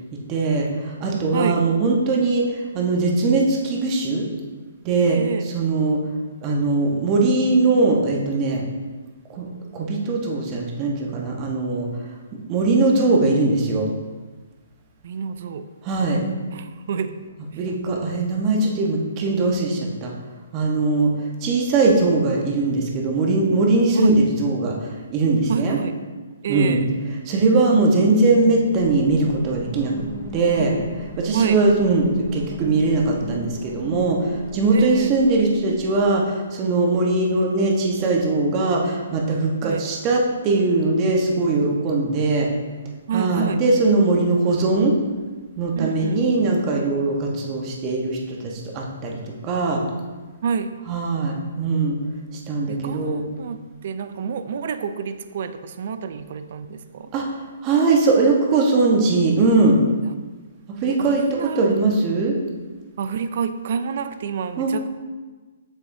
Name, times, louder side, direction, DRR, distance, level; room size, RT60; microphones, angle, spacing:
voice 1, 0.1-4.3 4.8-5.2 5.5-6.0 6.4-8.6 9.3-9.5 9.7-11.9 12.5-13.9 15.8-16.2 17.6-20.1 20.5-21.1 21.4-24.7 25.1-25.8 26.5-26.8 27.3-30.1 30.3-42.5 43.1-45.0 45.6-49.2 49.4-49.8 50.9-52.0 52.5-53.2 57.1-59.8 60.8-62.4 64.6-64.7, right 3 dB, 30° right, -1 dB, 1.3 m, -20 dB
voice 2, 5.1-5.4 15.0-15.6 16.5-17.2 17.7-17.8 23.9-24.2 25.5-25.9 26.4-26.9 31.3-31.6 34.7-35.1 39.6-39.8 43.1-43.6 45.8-46.2 50.4-50.7 52.7-57.1 60.9-61.7 63.0-64.9, right 6 dB, 55° right, 10 dB, 0.5 m, -28 dB
sound 1, 28.5-36.2, left 1 dB, 30° left, 1.5 m, -37 dB
7.2 x 7.0 x 2.8 m, 1.4 s
hypercardioid pair, 140°, 0 cm